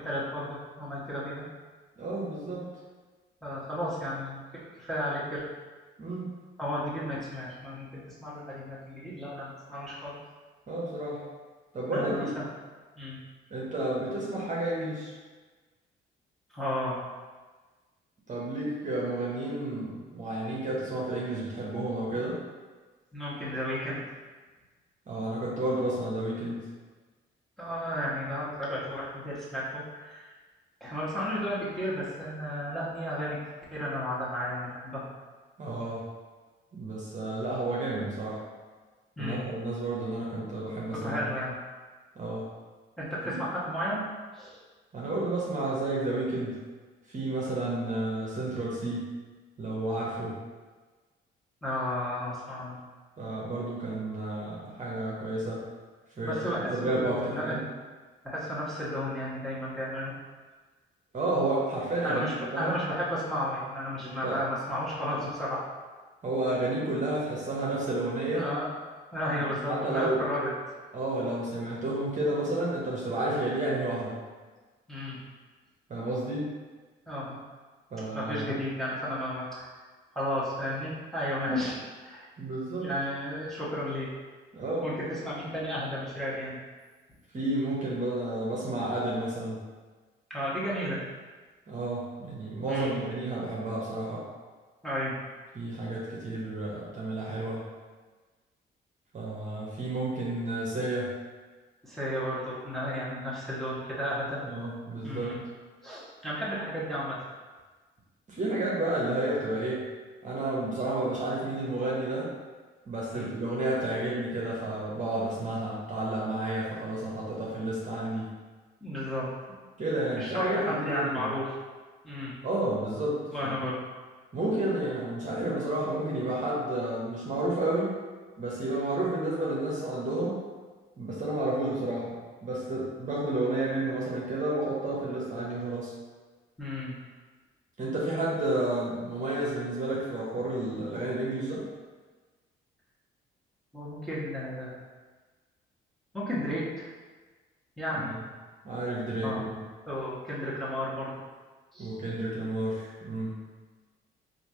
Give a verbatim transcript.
ثلاث برضه عمل كده بيها. اه بالظبط. خلاص يعني كفايه عليك كده. امم هو الجديد ما يسمعش، ما ممكن تسمع له القديم لكن الجديد لا ما تسمعوش خالص. اه بصراحة. طب بقول لك ايه، مثلا امم انت بتسمع حاجة انجليش؟ اه طب ليك مغنيين معينين كده بتسمع في الانجليش بتحبهم او كده؟ ممكن ذا ويكند. اه انا كنت برضه بسمع ذا ويكند. اه يعني ده اكتر يعتبر كتير سمعته. احنا ما بنسمعوش دلوقتي كتير بس انا لا ليه اغاني كتير انا معلقة معايا يعني بحبها. اه بس آه، لا هو جامد بصراحة. من امم اكتر الناس برضه اللي انا كنت بحب صوته اسمع حلو لها. يعني. اه انت بتسمع حد معين؟ انا برضه بسمع زي ذا ويكند. في مثلا سنترال سي، لو عارفه. اه اسمع عنه. آه برضه كان آه حاجة كويسة في بس حتة بحسه الراب اكتر يعني. بحسه نفس اللون يعني دايما بيعمله. اه هو حرفيا انا مش اغانيه ب... انا كلها. مش بحب اسمعه يعني انا مش ما, ب... انت ما اسمعوش خالص بصراحة. هو اغانيه كلها تحسها نفس الاغنية. اه اه هي بالظبط حتى كلها لو اتكررت. اه لو سمعتهم كده مثلا انت مش هتبقى عارف هي دي انهي واحدة. امم فاهم قصدي؟ اه ما فيش ف جديد يعني فانا ما... ما- خلاص فاهمني ايوه ماشي. بالظبط. يعني شكرا ليك. اه ممكن تسمع مين تاني اهدى مش راب يعني. في ممكن ب- بسمع ادل مثلا. اه دي جميلة دي. اه يعني معظم امم اغانيها بحبها بصراحة. ايوه في حاجات كتير آه، بتعملها حلوة. ففي ممكن سيا. بس هي برضه ن- يعني نفس اللون كده اهدى. اه امم بالظبط. انا بحب الحاجات دي عامة. في حاجات بقى اللي هي بتبقى ايه، انا بصراحة مببقاش عارف مين المغني ده، بس امم الأغنية بتعجبني كده فبقعد أسمعها بتعلق معايا فخلاص أنا حاططها في الليست عندي. بالظبط. كده يعني مش في شرط حاجات حد كتير يعني يعني. معروف. امم اه بالظبط. وانا برضه. فممكن يعني مش عارف بصراحة، ممكن يبقى حد مش معروف قوي بس يبقى معروف بالنسبة للناس عندهم، بس أنا معرفوش بصراحة، بس باخد الأغنية منه مثلا كده وأحطها في الليست عندي وخلاص. امم أنت في حد مميز بالنسبة لك في حوار الأغاني الإنجليش ده؟ ممكن آه، ممكن دريك يعني. اه عارف دريك اه برضه. وكندريك لامار برضه. وكندريك لامار. مم.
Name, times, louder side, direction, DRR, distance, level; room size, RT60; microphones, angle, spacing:
voice 1, 0.0-1.5 3.4-5.5 6.6-10.1 11.9-12.5 13.0-13.2 16.5-17.0 23.1-24.0 27.6-30.3 30.8-33.4 33.7-35.0 39.2-39.4 41.0-41.5 43.0-44.0 44.3-44.6 51.6-52.8 56.2-57.6 58.2-60.1 62.0-65.6 68.3-68.7 69.1-70.5 74.9-75.2 77.1-77.3 78.1-79.7 80.1-82.3 82.8-84.1 84.8-86.6 90.3-91.0 92.7-92.9 94.8-95.2 101.8-104.4 105.0-105.4 105.8-107.2 113.1-113.3 118.8-119.3 120.1-121.5 122.0-122.3 123.3-123.8 136.6-137.0 143.7-144.7 146.1-146.9 147.8-148.2 149.2-149.4 149.9-151.1 151.7-152.0, equal, ahead, -9 dB, 1.3 m, -33 dB
voice 2, 2.0-2.6 6.0-6.3 10.7-11.2 11.7-12.3 13.5-15.1 18.3-22.4 25.1-26.6 35.6-36.0 36.7-38.4 39.2-41.4 42.1-42.5 43.2-43.4 44.9-46.6 47.1-49.1 49.6-50.4 53.2-55.6 56.2-57.6 61.1-62.7 64.0-64.4 66.2-68.5 69.4-70.2 70.9-74.2 75.9-76.5 77.9-78.5 82.4-82.9 84.5-84.9 87.3-89.6 91.7-94.2 95.5-97.6 99.1-101.1 104.4-105.4 108.3-109.8 110.2-112.3 112.9-118.3 119.8-121.3 122.4-123.6 124.3-127.9 128.4-130.4 131.0-132.1 132.4-135.9 137.8-141.6 147.9-148.2 148.6-149.6 151.8-153.4, right 2 dB, 40° right, -5 dB, 1.0 m, -31 dB
3.2 x 2.6 x 4.3 m, 1.3 s
cardioid pair, 90°, 20 cm